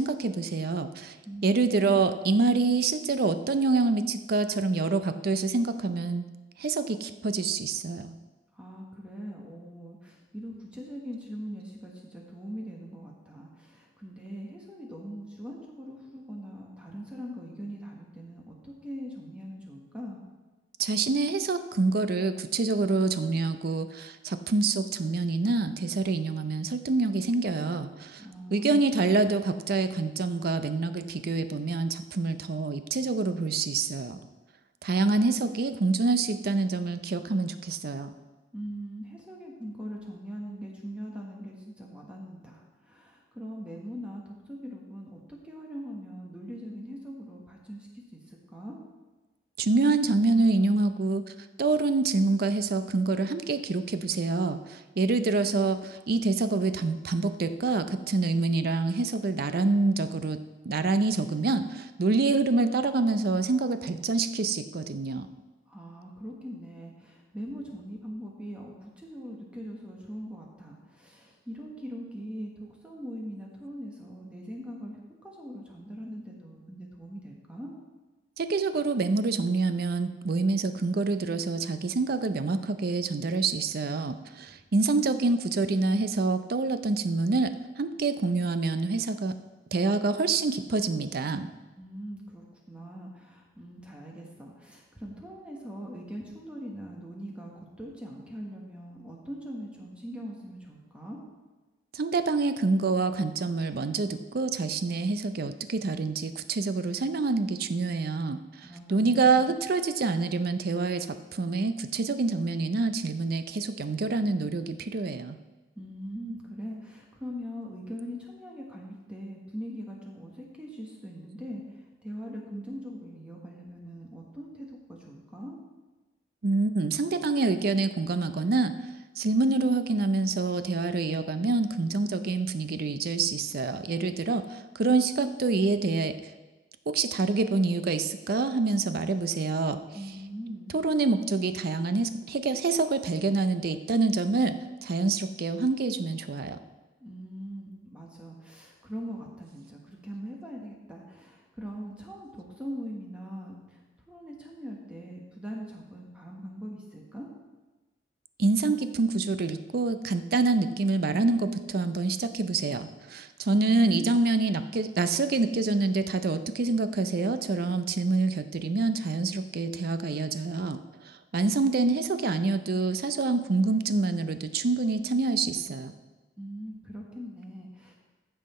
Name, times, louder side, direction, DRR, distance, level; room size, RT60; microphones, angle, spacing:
voice 1, 0.0-1.2 1.4-6.2 6.6-8.1 20.8-28.2 28.5-34.2 34.8-38.1 49.6-51.2 51.6-60.4 60.7-65.3 78.4-89.3 89.7-91.5 101.9-108.4 108.9-115.4 126.4-128.7 129.2-136.2 136.9-139.8 140.7-146.6 158.4-175.9, right 3 dB, 55° right, 11 dB, 0.5 m, -26 dB
voice 2, 1.2-2.0 8.5-20.2 28.2-28.8 38.5-48.8 65.7-77.7 84.5-84.6 91.7-101.2 108.6-109.5 115.8-125.6 139.9-140.8 147.0-157.3 176.4-177.9, equal, 5° right, -2 dB, 1.3 m, -41 dB
15.0 x 5.7 x 4.2 m, 1.2 s
head